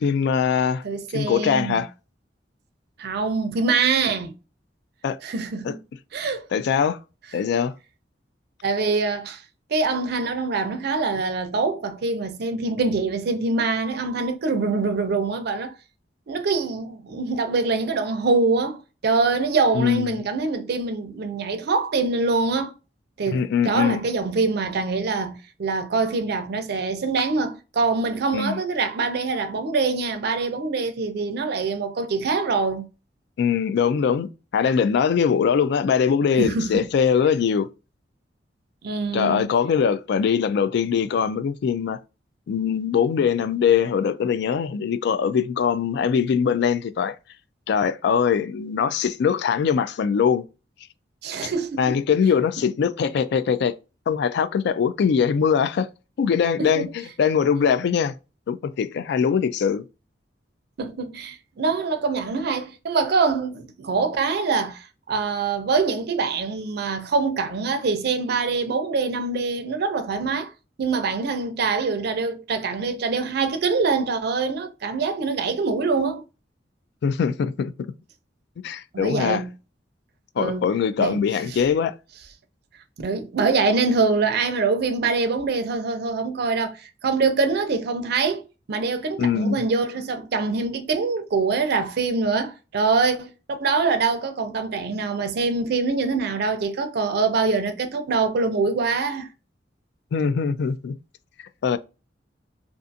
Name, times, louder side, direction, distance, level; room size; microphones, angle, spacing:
voice 1, 0.0-0.8 1.1-1.9 5.0-5.2 5.6-5.7 6.5-7.0 7.3-7.7 19.7-20.2 23.3-24.0 28.3-28.6 33.4-34.3 34.5-37.7 39.1-42.0 42.5-47.2 47.7-50.4 51.8-53.7 54.1-55.9 56.2-58.1 58.5-59.8 77.0-77.7 78.6-79.4 80.4-81.9 89.2-89.6 100.1-100.9 101.6-101.8, left 7 dB, 65° left, 0.3 m, -22 dB
voice 2, 0.8-1.8 3.0-4.3 5.2-5.8 6.1-6.4 8.6-9.4 9.7-15.7 16.3-22.7 23.2-32.9 36.4-36.8 38.8-39.5 51.2-52.0 56.6-56.9 60.8-70.5 70.8-76.2 78.9-79.5 80.4-80.7 81.0-81.2 81.5-81.6 83.0-88.4 88.7-99.3, right 4 dB, 60° right, 0.5 m, -24 dB
2.5 x 2.4 x 2.5 m
head